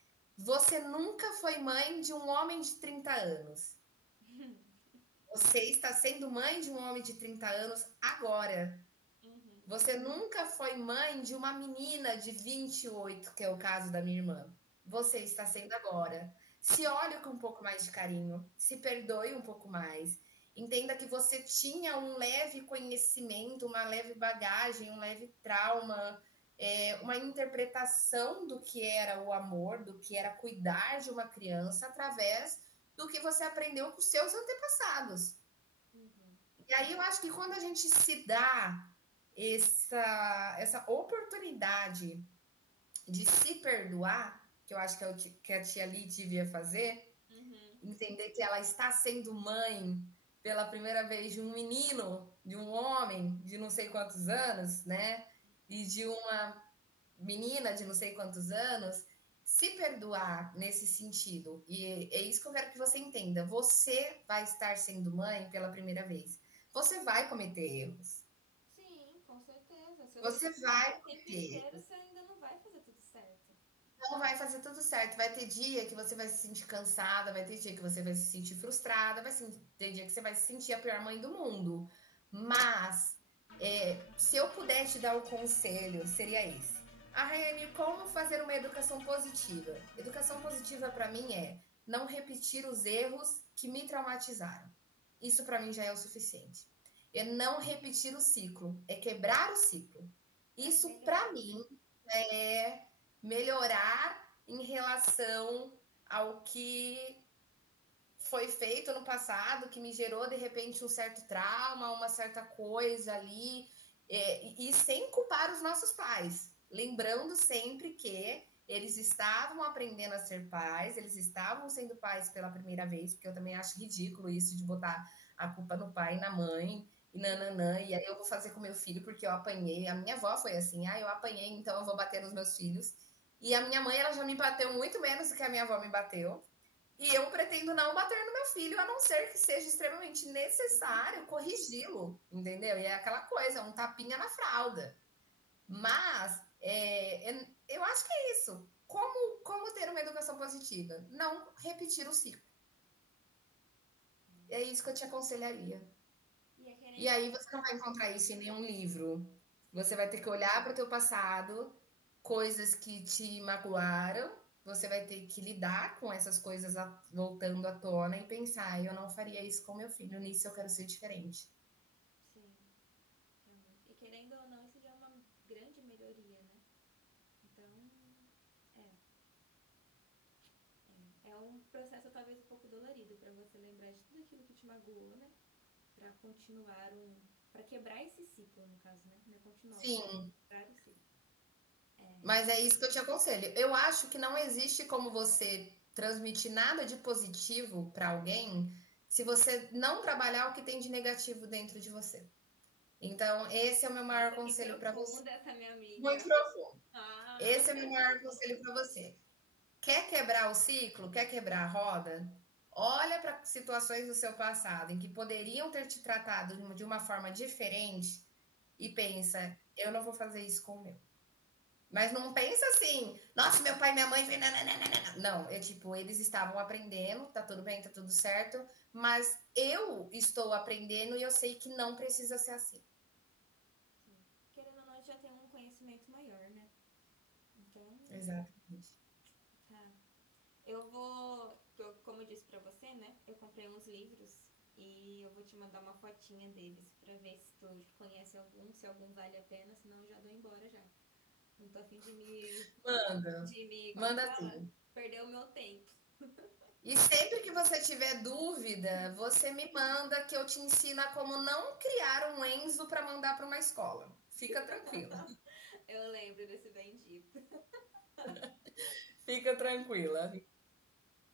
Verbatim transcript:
Você nunca foi mãe de um homem de trinta anos. Você está sendo mãe de um homem de trinta anos agora. Uhum. Você nunca foi mãe de uma menina de vinte e oito, que é o caso da minha irmã. Você está sendo agora. Se olhe com um pouco mais de carinho, se perdoe um pouco mais. Entenda que você tinha um leve conhecimento, uma leve bagagem, um leve trauma, é, uma interpretação do que era o amor, do que era cuidar de uma criança através do que você aprendeu com seus antepassados. Uhum. E aí eu acho que quando a gente se dá essa, essa oportunidade de se perdoar, que eu acho que é o que a tia Li devia fazer, uhum. entender que ela está sendo mãe pela primeira vez de um menino, de um homem de não sei quantos anos, né? E de uma menina de não sei quantos anos, se perdoar nesse sentido. E é isso que eu quero que você entenda. Você vai estar sendo mãe pela primeira vez. Você vai cometer erros. Sim, com certeza. Se você vai cometer erros. Você ainda não vai fazer tudo certo. Não vai fazer tudo certo. Vai ter dia que você vai se sentir cansada, vai ter dia que você vai se sentir frustrada, vai ter dia que você vai se sentir a pior mãe do mundo. Mas, é, se eu puder te dar o conselho, seria esse. Ah, Rayane, como fazer uma educação positiva? Educação positiva para mim é não repetir os erros que me traumatizaram. Isso para mim já é o suficiente. É não repetir o ciclo, é quebrar o ciclo. Isso para mim é melhorar em relação ao que foi feito no passado, que me gerou de repente um certo trauma, uma certa coisa ali, é, e sem culpar os nossos pais. Lembrando sempre que eles estavam aprendendo a ser pais, eles estavam sendo pais pela primeira vez, porque eu também acho ridículo isso de botar a culpa no pai e na mãe, e nananã, e aí eu vou fazer com meu filho porque eu apanhei. A minha avó foi assim, ah, eu apanhei, então eu vou bater nos meus filhos. E a minha mãe, ela já me bateu muito menos do que a minha avó me bateu. E eu pretendo não bater no meu filho, a não ser que seja extremamente necessário corrigi-lo, entendeu? E é aquela coisa, um tapinha na fralda. Mas é, é, eu acho que é isso. Como, como ter uma educação positiva? Não repetir o ciclo. É isso que eu te aconselharia. E aí você não vai encontrar isso em nenhum livro. Você vai ter que olhar para o teu passado, coisas que te magoaram, você vai ter que lidar com essas coisas voltando à tona e pensar, eu não faria isso com meu filho, nisso eu quero ser diferente. Sim, realmente. E querendo ou não, isso já é uma grande melhoria, né? Então, é. É, é um processo talvez um pouco dolorido para você lembrar de tudo aquilo que te magoou, né? Para continuar um... para quebrar esse ciclo, no caso, né? Não é continuar. Sim. Quebrar o ciclo. É. Mas é isso que eu te aconselho. Eu acho que não existe como você transmitir nada de positivo para alguém se você não trabalhar o que tem de negativo dentro de você. Então, esse é o meu maior Nossa, conselho para você. Essa minha amiga. Muito profundo. Ah. Esse é o meu maior conselho para você. Quer quebrar o ciclo? Quer quebrar a roda? Olha para situações do seu passado em que poderiam ter te tratado de uma forma diferente e pensa, eu não vou fazer isso com o meu. Mas não pensa assim, nossa, meu pai e minha mãe... Não, é tipo, eles estavam aprendendo, tá tudo bem, tá tudo certo, mas eu estou aprendendo e eu sei que não precisa ser assim. Sim. Querendo ou não, já tem um conhecimento maior, né? Então... Exatamente. Tá. Eu vou, eu, como eu disse pra você, né? Eu comprei uns livros e eu vou te mandar uma fotinha deles pra ver se tu conhece algum, se algum vale a pena, senão eu já dou embora já. Não tô a fim de me... Manda. De me Manda sim. Perder o meu tempo. E sempre que você tiver dúvida, você me manda que eu te ensino a como não criar um Enzo para mandar para uma escola. Fica tranquila. Eu lembro desse bendito. Fica tranquila.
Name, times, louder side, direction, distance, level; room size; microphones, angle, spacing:
voice 1, 0.4-3.7 5.3-8.8 9.7-14.5 14.9-16.3 16.6-20.1 20.6-26.2 26.6-32.6 33.0-35.3 36.7-38.9 39.4-42.3 43.1-47.1 47.8-50.1 50.4-55.3 55.7-56.7 57.2-59.0 59.5-68.1 70.2-71.0 71.3-71.6 74.0-83.1 83.6-86.8 87.1-91.6 91.9-94.7 95.2-96.6 97.1-100.1 100.6-101.6 102.1-102.9 103.2-105.8 106.1-107.2 108.2-126.9 127.1-132.9 133.4-136.4 137.0-144.9 145.7-152.4 154.5-155.9 157.0-159.4 159.7-161.8 162.2-171.4 189.8-190.3 192.2-198.9 199.1-202.3 203.0-205.0 206.0-206.7 207.4-209.1 209.8-212.4 212.7-218.2 218.8-221.0 221.9-232.7 238.1-238.8 252.5-253.5 253.9-254.5 256.8-265.1 268.8-270.4, right 4 dB, 15° right, 0.4 m, -36 dB
voice 2, 4.2-5.1 9.2-9.7 14.9-15.3 16.8-16.9 35.9-36.4 47.3-47.8 55.4-55.5 68.7-73.6 100.6-101.3 127.3-127.5 140.7-141.6 154.3-154.6 156.6-157.3 157.6-157.8 159.7-160.0 172.2-172.7 173.5-176.6 177.5-178.3 178.7-179.0 180.9-185.4 186.0-189.9 190.5-191.0 192.0-192.5 204.1-206.3 206.9-208.1 218.8-219.0 234.1-234.3 234.5-236.7 237.5-238.3 239.7-240.1 240.6-244.4 244.8-250.9 251.6-252.7 253.4-254.6 254.9-257.1 257.4-257.5 258.9-259.3 264.4-267.6 268.2-268.4 269.6-269.7, right 2 dB, 85° right, 1.5 m, -53 dB
sound 1, 83.5-91.5, left 2 dB, 70° left, 1.4 m, -55 dB
5.4 x 2.9 x 2.7 m
head